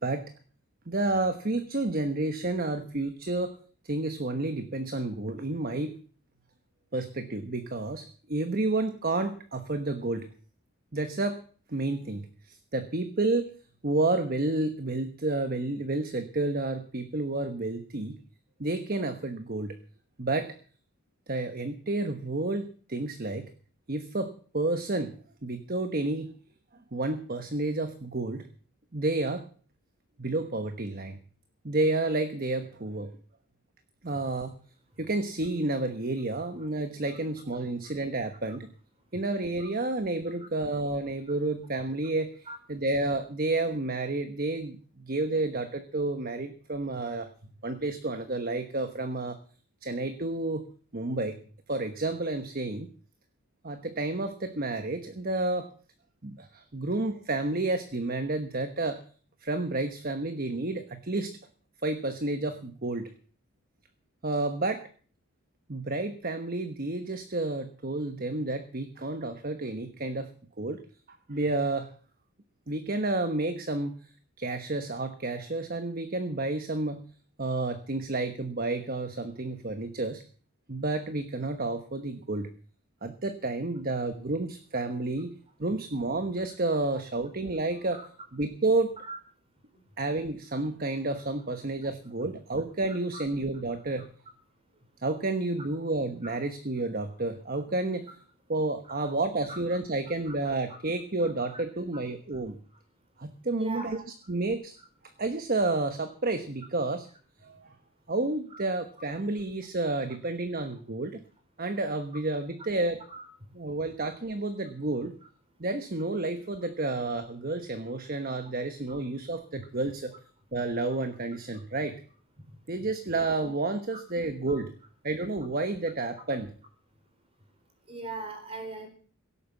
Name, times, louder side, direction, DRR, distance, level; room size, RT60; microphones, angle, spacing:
voice 1, 0.9-3.5 3.9-6.0 6.9-10.3 10.9-11.4 11.7-13.5 13.8-18.2 18.6-19.7 20.2-20.5 21.3-23.5 23.9-25.1 25.4-26.4 26.9-28.4 28.9-29.4 30.2-31.2 31.6-33.1 34.0-34.5 35.0-38.7 39.1-42.4 42.7-47.3 47.6-49.4 49.8-50.7 50.9-51.4 51.7-52.9 53.6-55.7 56.2-59.0 59.4-61.4 61.8-63.1 64.2-64.8 65.7-70.3 70.6-70.8 71.3-71.9 72.7-74.0 74.4-77.1 77.4-80.2 80.7-82.5 83.0-85.3 85.6-88.9 90.0-94.1 95.0-98.1 98.5-102.6 103.2-104.8 105.2-107.1 107.4-107.7 108.1-111.2 111.6-113.0 113.5-115.1 115.6-120.1 120.5-122.0 122.7-124.7 125.0-126.5, right 2 dB, 40° right, 8 dB, 1.1 m, -30 dB
voice 2, 103.5-104.0 108.5-108.6 113.1-113.2 123.9-124.0 124.5-124.6 127.9-128.9, right 2 dB, 25° right, 6 dB, 3.7 m, -39 dB
17.0 x 8.5 x 7.2 m, 0.43 s
head